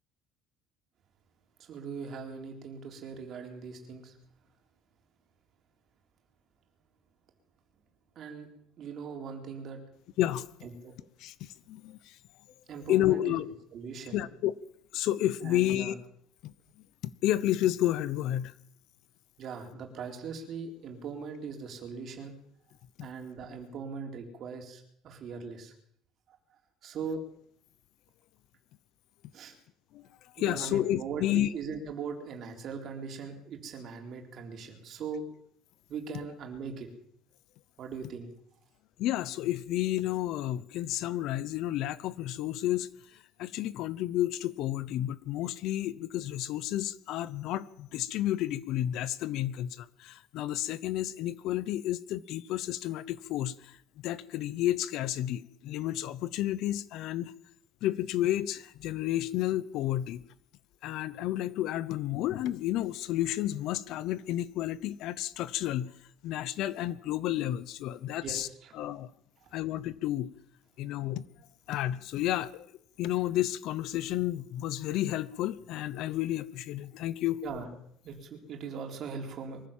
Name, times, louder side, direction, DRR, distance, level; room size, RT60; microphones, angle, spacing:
voice 1, 1.6-4.1 8.2-8.5 8.8-9.8 10.6-10.9 12.7-13.4 13.7-14.3 15.4-15.9 19.4-22.4 23.0-25.7 26.3-26.4 26.8-27.2 29.3-29.6 30.4-35.2 35.9-36.9 37.8-38.3 68.2-68.7 69.4-69.5 77.4-77.7 78.0-79.6, right 5 dB, 35° right, 3 dB, 4.0 m, -40 dB
voice 2, 11.2-12.2 12.9-13.5 14.1-14.6 14.9-15.9 16.4-16.5 17.2-18.5 29.9-30.0 30.4-31.5 39.0-53.8 54.0-57.3 57.8-60.2 60.8-65.9 66.2-68.5 68.7-69.1 69.5-70.3 70.8-71.2 71.7-72.7 73.0-77.4, left 13 dB, 50° left, 17 dB, 0.9 m, -31 dB
23.0 x 15.5 x 7.4 m, 0.66 s
cardioid pair, 175°, 0 cm